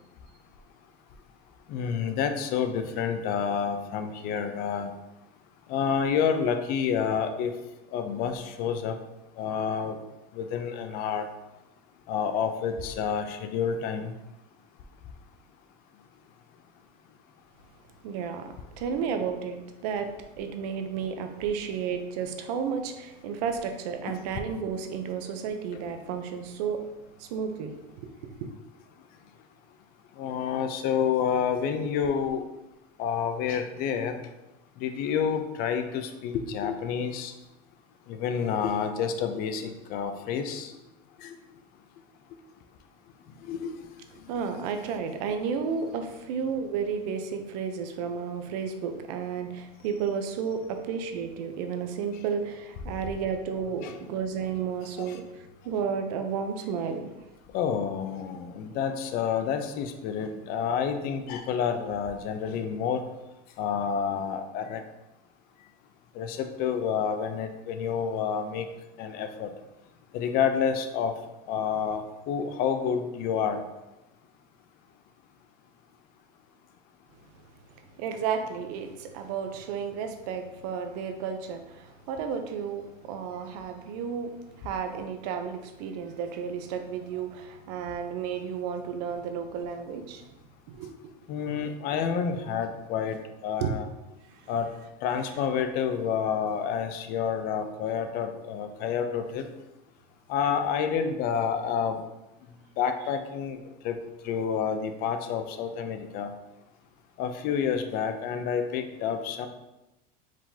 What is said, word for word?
Mm, that's so different uh, from here. Uh, uh, you're lucky uh, if a bus shows up uh, within an hour uh, of its uh, scheduled time. Yeah, tell me about it. That it made me appreciate just how much infrastructure and planning goes into a society that functions so smoothly. Uh, so, uh, when you uh, were there, did you try to speak Japanese, even uh, just a basic uh, phrase? Ah, I tried. I knew a few very basic phrases from a phrase book, and people were so appreciative. Even a simple arigato gozaimasu got a warm smile. Oh, that's uh, that's the spirit. Uh, I think people are uh, generally more uh, re- receptive uh, when it, when you uh, make an effort, regardless of uh, who how good you are. Exactly, it's about showing respect for their culture. What about you? Uh, have you had any travel experience that really stuck with you and made you want to learn the local language? Hmm, I haven't had quite uh, a transformative uh, as your uh, Kyoto, uh, Kyoto trip. Uh, I did uh, a backpacking trip through uh, the parts of South America a few years back, and I picked up some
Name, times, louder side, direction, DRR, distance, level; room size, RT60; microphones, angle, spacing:
voice 1, 1.7-4.9 5.7-7.5 7.9-9.0 9.4-10.0 10.3-11.3 12.1-14.1 24.1-24.2 30.2-32.5 33.0-34.2 34.8-37.3 38.1-40.8 41.2-41.4 43.4-43.7 53.8-53.9 55.0-55.2 57.5-63.0 63.6-64.8 66.1-68.7 69.0-69.5 70.1-71.1 71.5-73.6 91.3-93.9 94.5-94.7 95.0-99.5 100.3-102.0 102.8-103.6 103.8-104.0 104.2-106.3 107.2-109.5, left 7 dB, 45° left, 7 dB, 0.5 m, -29 dB
voice 2, 18.0-20.1 20.4-26.8 27.2-27.7 28.0-28.1 28.4-28.5 44.3-57.1 78.0-90.2 90.7-90.9 93.6-93.8 94.3-94.4, right 6 dB, 75° right, 7 dB, 0.6 m, -32 dB
4.9 x 3.7 x 2.7 m, 0.98 s
cardioid pair, 150°, 21 cm